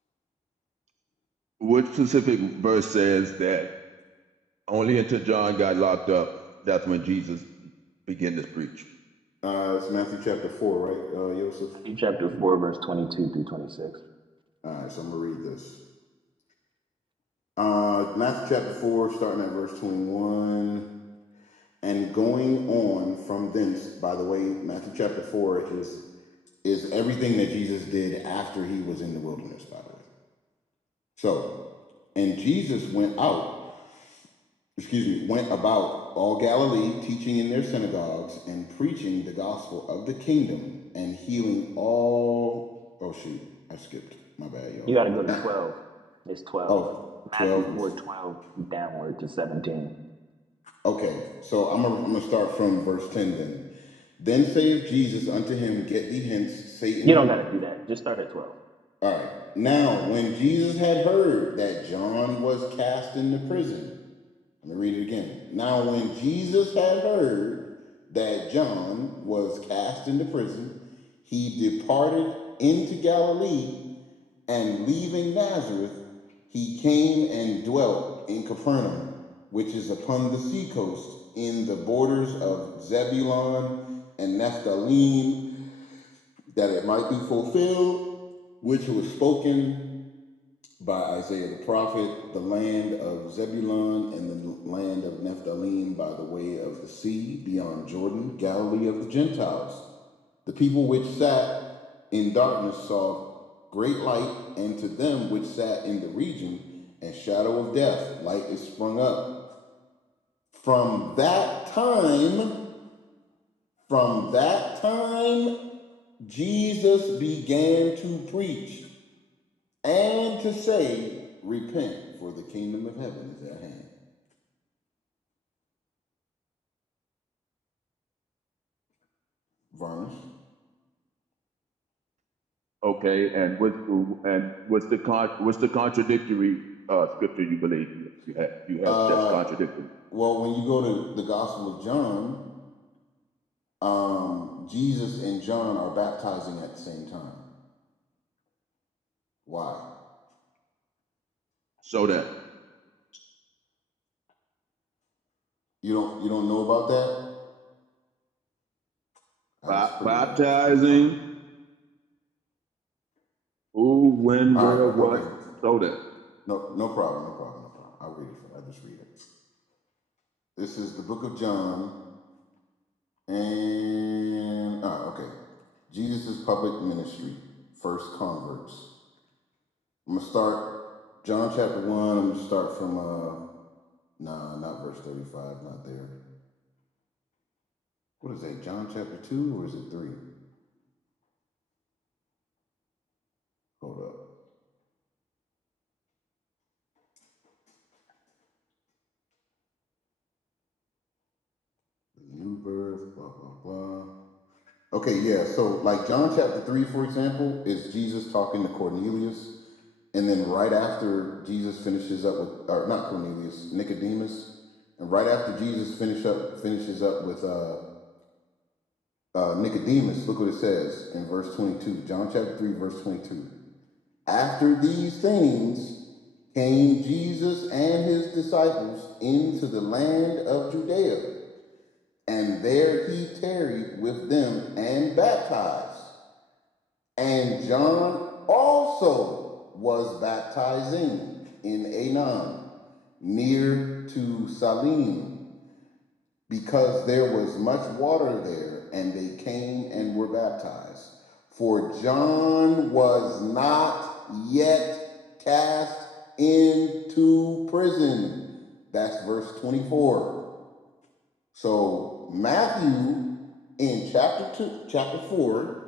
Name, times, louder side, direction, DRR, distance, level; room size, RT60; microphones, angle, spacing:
voice 1, 1.6-3.7 4.7-6.3 6.6-7.4 8.1-8.7 132.8-136.6 136.9-139.9 151.8-152.3 159.7-161.2 163.7-165.2 165.6-166.0, right 6 dB, 75° right, 11 dB, 0.5 m, -23 dB
voice 2, 9.4-11.7 14.6-15.8 17.6-20.9 21.8-26.0 26.6-29.8 31.2-31.5 32.2-33.4 33.7-34.2 34.8-42.6 43.0-43.4 43.7-44.0 44.4-44.9 45.3-45.4 46.7-46.9 47.4-47.8 50.8-57.2 59.0-63.9 64.6-67.6 68.1-70.7 71.3-72.3 72.6-73.7 74.5-75.9 76.5-79.0 79.5-81.1 81.3-83.8 84.2-86.1 86.6-88.0 88.6-89.8 90.8-99.8 100.5-101.6 102.1-103.2 103.7-106.6 107.0-109.2 110.6-112.6 113.9-115.6 116.2-118.8 119.8-123.8 129.7-130.2 138.9-139.4 140.1-142.4 143.8-147.3 149.5-149.8 155.8-157.1 159.6-161.0 164.5-165.3 166.5-169.2 170.6-171.9 173.3-175.4 175.9-177.4 177.8-178.9 180.1-180.6 181.2-183.4 184.2-186.1 188.2-190.2 193.8-194.1 202.3-204.1 204.9-209.5 210.1-214.4 215.0-217.8 219.3-223.5 224.3-225.9 226.5-231.3 232.3-236.1 237.2-238.2 238.5-239.4 239.7-241.3 241.6-242.6 243.2-245.3 246.5-251.1 251.5-254.0 254.3-254.8 255.5-256.0 256.4-258.4 258.9-260.3 261.5-263.2 263.8-265.7, left 4 dB, 75° left, 4 dB, 0.8 m, -26 dB
voice 3, 11.8-13.9 44.9-45.7 46.3-46.8 47.3-49.9 57.0-58.5, right 3 dB, 45° right, 10 dB, 0.9 m, -26 dB
17.0 x 9.8 x 4.2 m, 1.4 s
cardioid pair, 50°, 12 cm